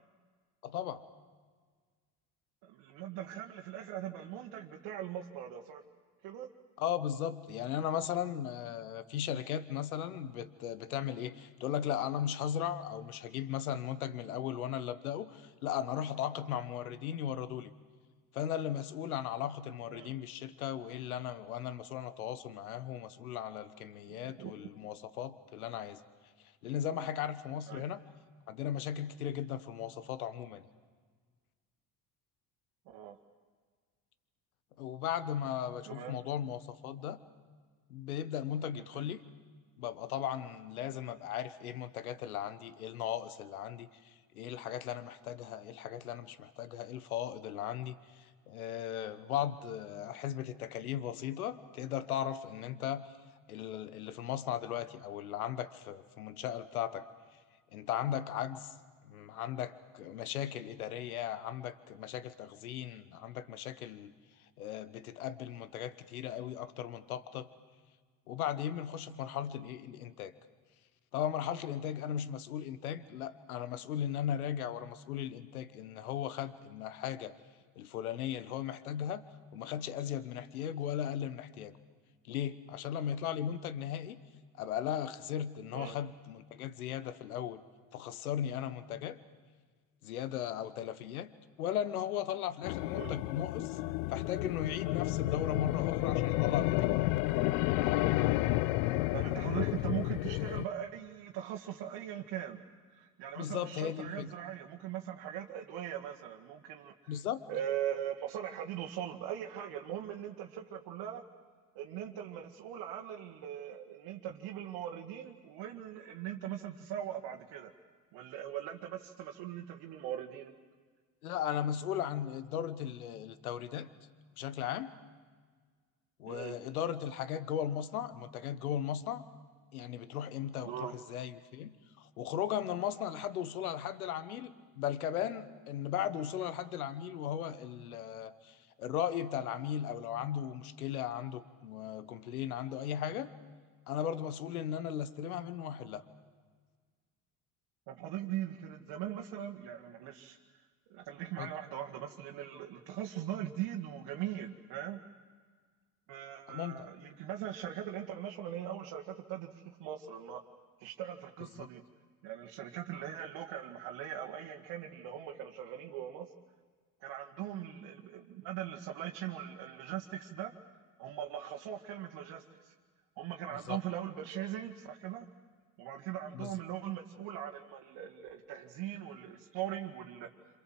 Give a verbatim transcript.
اه طبعا. الماده الخام اللي في الاخر هتبقى المنتج بتاع المصنع ده، صح كده؟ اه بالظبط. يعني انا مثلا آه، في شركات مثلا بت بتعمل ايه، تقول لك لا انا مش هزرع او مش هجيب مثلا منتج من الاول وانا اللي ابداه، لا انا اروح اتعاقد مع موردين يوردوا لي، فانا اللي مسؤول عن علاقة الموردين اه. بالشركة، وايه اللي انا وانا المسؤول عن التواصل معاهم، ومسؤول على الكميات والمواصفات اللي انا عايزها. لان زي ما حضرتك عارف في مصر هنا عندنا مشاكل كتيرة جدا في المواصفات عموما يعني. اه. وبعد ما بشوف تمام. موضوع المواصفات ده بيبدأ المنتج يدخل لي. ببقى طبعا لازم ابقى عارف ايه المنتجات اللي عندي، ايه النواقص اللي عندي، ايه الحاجات اللي انا محتاجها، ايه الحاجات اللي انا مش محتاجها، ايه الفوائض اللي عندي. آه بعض آه، حسبة التكاليف بسيطة تقدر تعرف ان انت ال- اللي في المصنع دلوقتي او اللي عندك في في المنشأة بتاعتك، انت عندك عجز، م، عندك مشاكل إدارية، عندك مشاكل تخزين، عندك مشاكل آه، بتتقبل منتجات كتيرة قوي اكتر من طاقتك. وبعدين بنخش في مرحلة الايه الانتاج. طبعا مرحلة الانتاج انا مش مسؤول انتاج، لا انا مسؤول ان انا راجع ورا مسؤول الانتاج ان هو خد الحاجة الفلانية اللي هو محتاجها، وما خدش ازيد من احتياجه ولا اقل من احتياجه. ليه؟ عشان لما يطلع لي منتج نهائي ابقى لا خسرت ان هو اه. خد منتجات زيادة في الاول فخسرني انا منتجات زيادة او تلفيات، ولا ان هو طلع في الاخر منتج ناقص فاحتاج انه يعيد نفس الدورة مرة اخرى عشان يطلع منتج جديد. طب انت حضرتك انت ممكن تشتغل بقى اي تخصص ايا كان، يعني مثلا مش بالظبط، هي شرط دي حاجات الفكرة. زراعيه، ممكن مثلا حاجات ادويه مثلا، ممكن بالظبط. آه، مصانع حديد وصلب، اي حاجه. المهم ان انت الفكره كلها ان انت المسؤول عن ال- ان انت تجيب الموردين، وان ان انت مثلا تسوق بعد كده، ولا ولا انت بس مسؤول ان انت تجيب الموردين؟ لا انا مسؤول عن اداره ال- التوريدات بشكل عام، امم. واداره الحاجات جوه المصنع، المنتجات جوه المصنع، يعني بتروح امتى وتروح اه. ازاي وفين، وخروجها من المصنع لحد وصولها لحد العميل. بل كمان ان بعد وصولها لحد العميل وهو ال- الرأي بتاع العميل، او لو عنده مشكله، عنده كومبلين، عنده اي حاجه، انا برضو مسؤول ان انا اللي استلمها منه واحلها. طب حضرتك دي كانت زمان مثلا، يعني معلش خليك معايا اتفضل. واحده واحده بس، لان ال- التخصص ده جديد وجميل، فاهم؟ ممتع. آه، يمكن مثلا الشركات الانترناشونال هي اول شركات ابتدت فيه في مصر انها تشتغل في القصه دي. بالظبط. يعني الشركات اللي هي اللوكال المحليه او ايا كان اللي هم كانوا شغالين جوه مصر، كان عندهم ال- ال- بدل السبلاي تشين واللوجيستكس ده، هم لخصوها في كلمه لوجيستكس. هم كان عندهم في بالظبط. الاول بيرشيزنج، صح كده؟ وبعد كده عندهم اللي هو المسؤول عن الم- ال- ال- التخزين والستورنج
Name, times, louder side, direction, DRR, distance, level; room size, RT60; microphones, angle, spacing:
voice 1, 0.6-1.0 6.8-17.7 18.3-26.0 26.6-28.0 28.5-30.7 34.8-37.2 37.9-39.2 39.8-43.9 44.3-53.1 53.5-57.1 57.7-58.7 59.0-64.1 64.6-67.5 68.3-70.3 71.1-77.3 77.8-79.2 79.5-81.8 82.3-84.2 84.6-87.6 87.9-89.2 90.0-91.3 91.6-93.8 94.1-97.0 103.4-104.3 107.1-107.4 121.2-123.9 124.4-124.9 126.2-129.2 129.7-143.3 143.9-146.0 151.4-151.5 156.5-156.9 161.5-161.7 173.7-173.8 176.3-176.5, left 10 dB, 85° left, 15 dB, 1.2 m, -37 dB
voice 2, 2.6-5.8 6.2-6.5 19.9-20.1 24.1-24.5 27.7-27.8 32.9-33.2 35.8-36.1 38.7-39.1 85.7-86.0 92.9-93.2 98.8-102.6 102.9-107.2 107.5-111.2 111.8-117.7 118.1-120.5 126.3-126.6 130.6-131.0 147.9-150.4 150.9-155.0 156.1-160.4 160.8-161.8 162.2-166.3 167.0-170.6 171.0-172.7 173.2-175.3 175.8-180.3, right 11 dB, 65° right, 1 dB, 2.0 m, -40 dB
sound 1, 92.6-100.6, left 18 dB, 70° left, 0.7 m, -31 dB
28.5 x 27.0 x 7.8 m, 1.5 s
hypercardioid pair, 65°, 42 cm